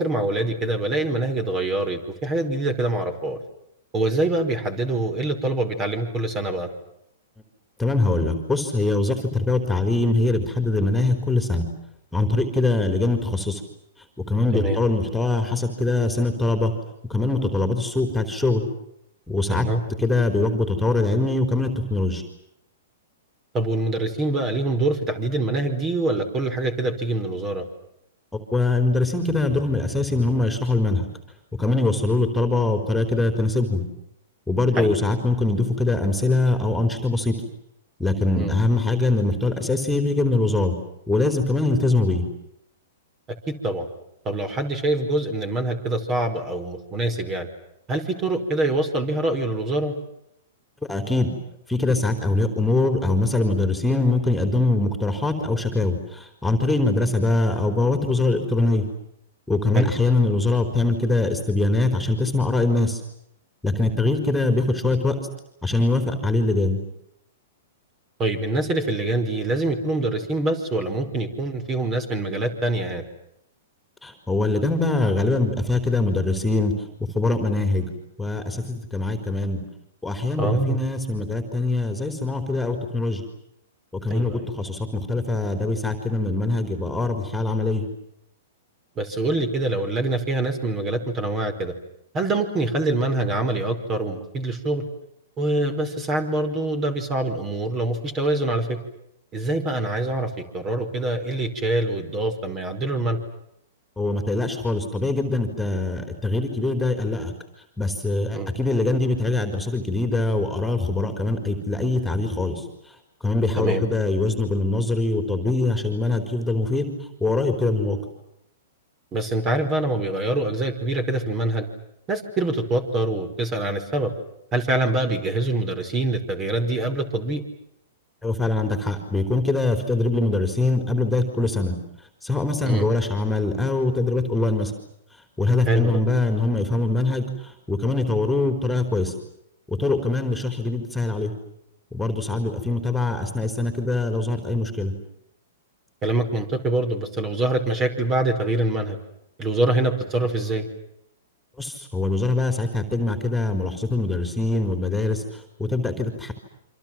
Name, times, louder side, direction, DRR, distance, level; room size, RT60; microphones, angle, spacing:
voice 1, 0.0-3.4 3.9-6.7 14.5-14.8 19.5-19.8 23.5-27.6 34.7-35.0 38.4-38.5 43.5-43.9 44.2-47.5 47.9-49.9 59.7-59.9 68.2-73.0 80.4-80.8 84.1-84.5 89.0-91.7 92.1-94.8 95.4-98.8 99.3-103.2 108.3-108.5 113.6-113.8 119.1-121.7 122.1-124.1 124.5-127.4 132.6-132.9 135.7-136.0 146.0-149.0 149.4-150.7, right 2 dB, 25° right, 9 dB, 4.9 m, -25 dB
voice 2, 7.8-11.7 12.1-13.6 14.3-16.7 17.1-18.6 19.3-19.7 20.0-22.2 28.5-31.1 31.6-33.9 34.5-37.4 38.0-40.7 41.1-42.3 50.9-51.3 51.7-58.8 59.5-63.0 63.6-65.2 65.6-66.8 74.0-76.7 77.0-77.9 78.2-79.6 80.0-83.2 83.9-87.9 104.0-107.3 107.8-112.6 113.2-116.9 117.2-118.0 128.2-131.8 132.2-134.7 135.4-139.1 139.7-141.3 141.9-144.9 151.6-156.3, left 2 dB, 5° left, 6 dB, 4.2 m, -23 dB
28.0 x 26.0 x 7.6 m, 0.76 s
hypercardioid pair, 135°, 0 cm